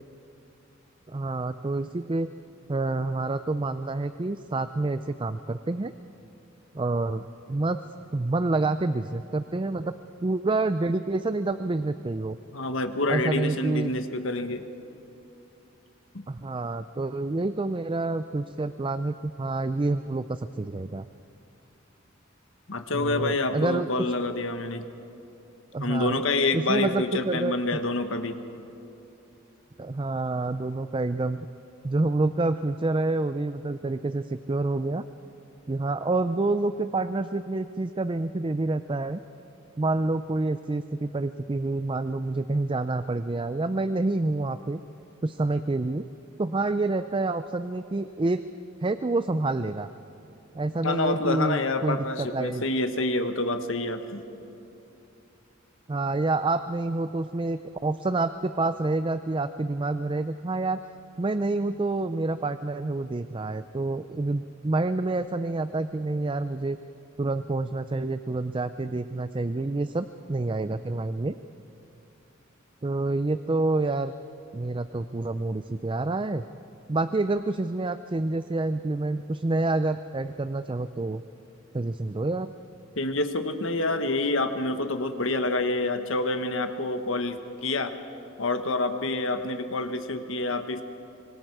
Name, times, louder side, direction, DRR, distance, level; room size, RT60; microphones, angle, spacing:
voice 1, 1.1-2.3 2.7-5.9 6.7-7.2 7.5-7.8 8.1-9.9 10.2-12.4 13.1-13.9 16.3-21.1 22.9-23.9 25.7-26.2 26.5-27.5 29.8-31.4 31.8-35.0 35.7-39.2 39.8-44.8 45.2-46.1 46.4-48.4 48.8-49.9 50.5-52.6 55.9-60.8 61.2-66.8 67.2-71.3 72.8-74.1 74.5-76.4 76.9-81.2 81.7-82.5, right 2 dB, 25° right, 11 dB, 0.4 m, -28 dB
voice 2, 12.5-14.6 16.1-16.2 22.7-24.8 25.8-28.4 50.8-54.2 82.9-88.0 88.4-90.8, left 2 dB, 70° left, 7 dB, 1.4 m, -27 dB
25.5 x 24.5 x 4.8 m, 2.9 s
head